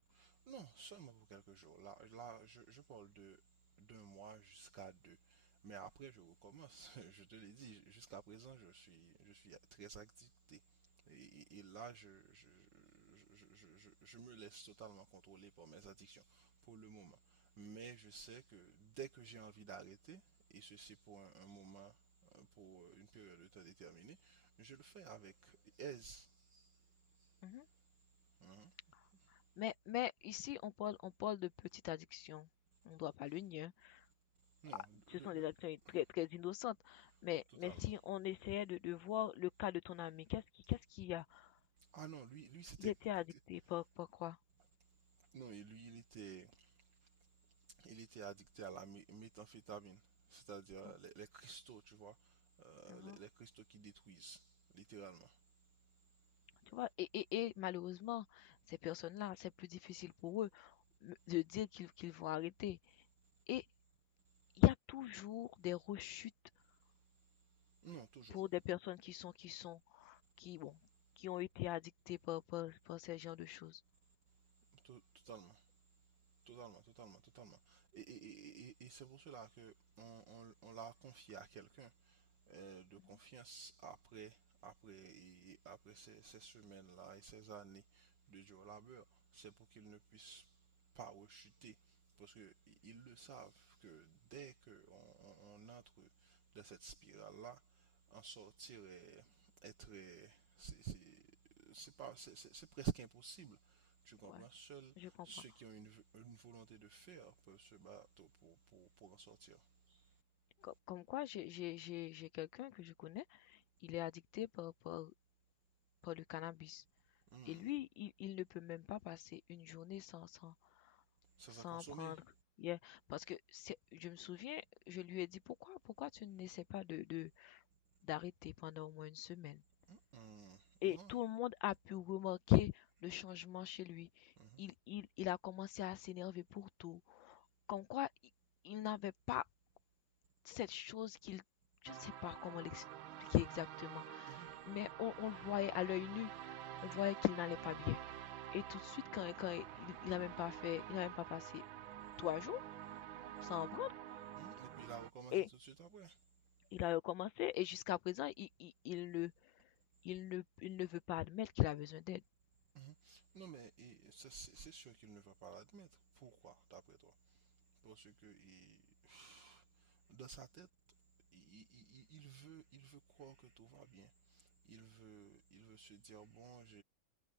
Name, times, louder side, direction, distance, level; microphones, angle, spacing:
voice 1, 0.1-3.4 3.8-10.6 11.1-20.2 20.5-22.0 22.3-26.8 27.2-27.3 28.4-28.7 33.3-33.4 34.6-35.5 35.9-36.0 37.5-38.0 41.9-42.9 43.3-43.4 43.6-43.7 45.3-46.7 47.8-50.0 50.3-55.4 65.7-65.8 67.8-68.4 74.7-75.7 76.5-89.0 89.3-90.6 91.0-101.2 101.7-110.0 117.3-117.7 121.4-122.2 129.9-131.1 134.4-134.6 144.3-144.6 154.1-156.2 162.8-165.9 166.2-167.1 167.8-168.8 169.0-170.7 171.3-176.8, right 7 dB, 65° right, 1.9 m, -54 dB
voice 2, 29.3-32.5 32.8-34.0 35.1-41.5 42.8-44.4 52.9-53.2 56.7-60.7 61.0-62.8 63.5-63.7 64.6-66.3 68.3-70.8 71.2-73.8 104.3-104.4 105.0-105.1 110.6-115.1 116.0-116.8 117.5-121.0 121.5-122.2 122.6-127.6 128.0-129.6 130.8-134.3 134.6-137.4 137.7-138.1 138.6-139.4 140.4-141.4 141.8-142.9 143.2-148.2 148.5-151.6 152.2-152.6 153.4-153.9 155.3-155.5 156.7-159.3 160.0-162.2, left 15 dB, 75° left, 1.2 m, -41 dB
sound 1, 141.9-155.1, right 12 dB, 80° right, 1.6 m, -49 dB
omnidirectional pair, 2.2 m